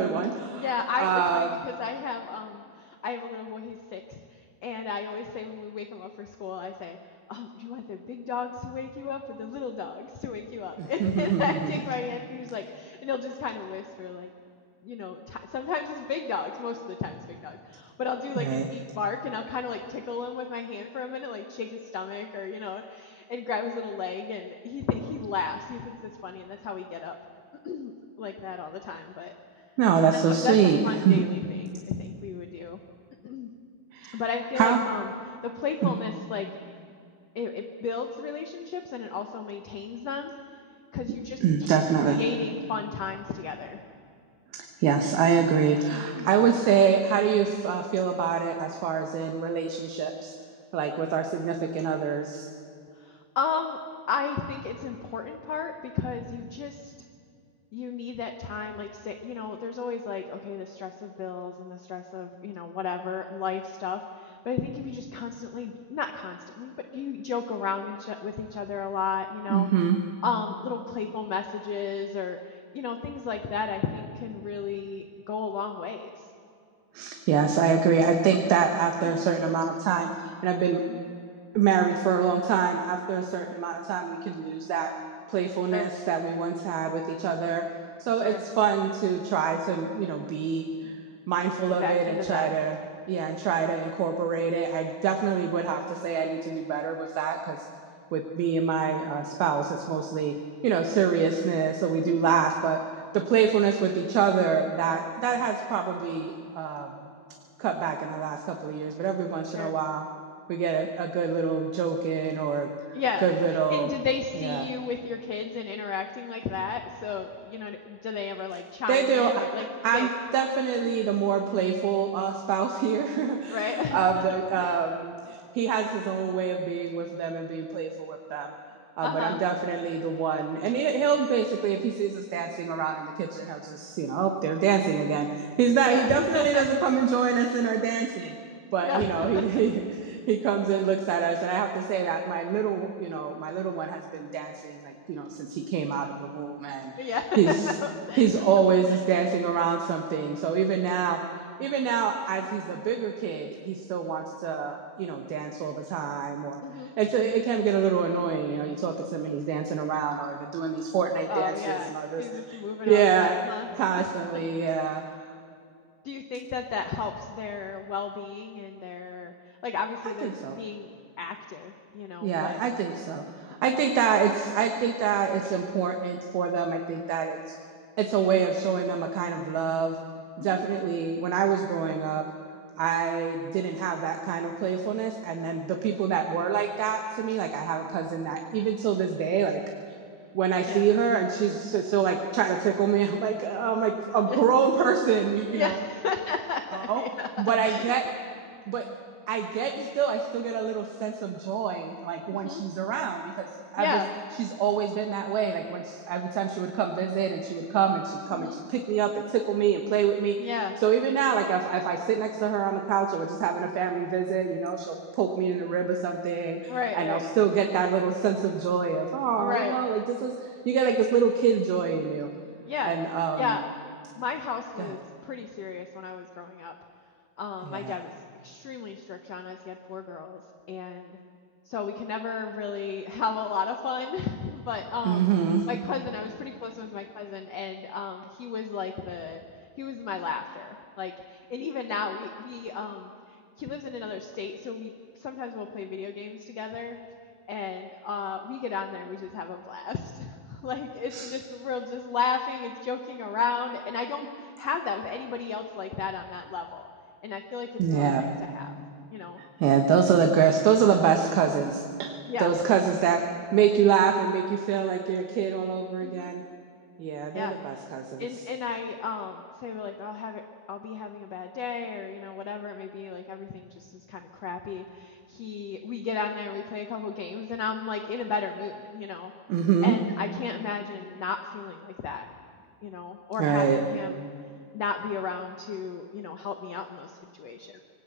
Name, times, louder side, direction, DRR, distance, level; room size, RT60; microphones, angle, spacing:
voice 1, 0.0-0.7 1.0-1.6 10.8-11.7 18.4-18.7 29.8-30.8 31.1-31.2 33.9-34.2 34.6-34.8 35.8-35.9 41.4-42.2 44.5-50.4 50.7-52.5 69.5-70.0 76.9-80.8 81.5-84.9 85.3-87.7 88.0-91.0 91.3-92.8 93.1-97.7 98.1-102.8 103.1-106.9 107.6-110.0 110.5-112.7 113.2-113.9 114.4-114.7 118.9-119.4 119.8-128.5 129.0-138.4 138.7-146.9 147.4-147.5 148.2-151.2 151.6-156.6 157.0-163.4 163.7-165.0 170.2-170.6 172.2-177.6 178.0-180.0 180.4-182.3 182.8-189.6 190.3-195.8 196.7-197.0 197.4-198.0 198.7-198.9 199.3-203.5 203.7-204.0 204.4-210.4 210.8-222.3 222.8-223.7 224.8-225.0 227.6-228.0 235.0-235.7 251.1-251.3 257.8-258.3 259.4-263.3 263.5-266.4 267.0-268.3 279.5-280.0 283.4-283.8, right 7 dB, 80° right, 4 dB, 3.1 m, -26 dB
voice 2, 0.5-4.0 4.3-7.0 7.3-14.3 14.8-27.1 27.6-27.9 28.2-29.3 30.4-32.8 33.2-33.5 34.1-35.1 35.4-36.5 37.3-40.3 40.9-41.7 42.0-43.8 46.2-46.3 53.0-53.8 54.1-56.9 57.7-69.7 70.2-76.1 79.0-79.2 80.9-81.0 85.7-85.9 88.2-88.4 91.7-92.5 102.0-102.4 109.4-109.7 112.9-113.3 113.7-119.6 119.9-120.1 120.8-121.0 123.5-124.2 124.6-124.8 129.0-129.4 135.8-136.6 137.4-137.7 138.8-139.5 147.0-148.3 148.9-149.0 152.9-153.1 156.6-156.9 161.3-163.7 166.0-169.3 169.6-170.9 171.2-172.6 173.7-173.8 180.4-180.6 190.7-190.8 194.3-194.4 195.5-197.3 197.6-197.9 199.7-199.9 202.3-202.6 203.8-204.1 208.3-208.6 210.4-210.7 216.7-217.2 219.4-219.8 222.7-223.0 223.4-223.6 224.2-226.7 227.4-228.1 228.4-230.4 230.7-231.2 231.7-235.3 235.7-239.4 239.8-243.1 243.6-247.0 247.5-256.9 257.2-258.7 259.1-259.4 262.3-262.5 266.0-266.3 267.3-267.8 268.2-270.4 270.7-279.3 279.8-282.3 282.8-284.2 284.7-287.8, left 6 dB, 90° left, 6 dB, 1.4 m, -33 dB
25.0 x 19.5 x 8.1 m, 2.4 s
omnidirectional pair, 4.4 m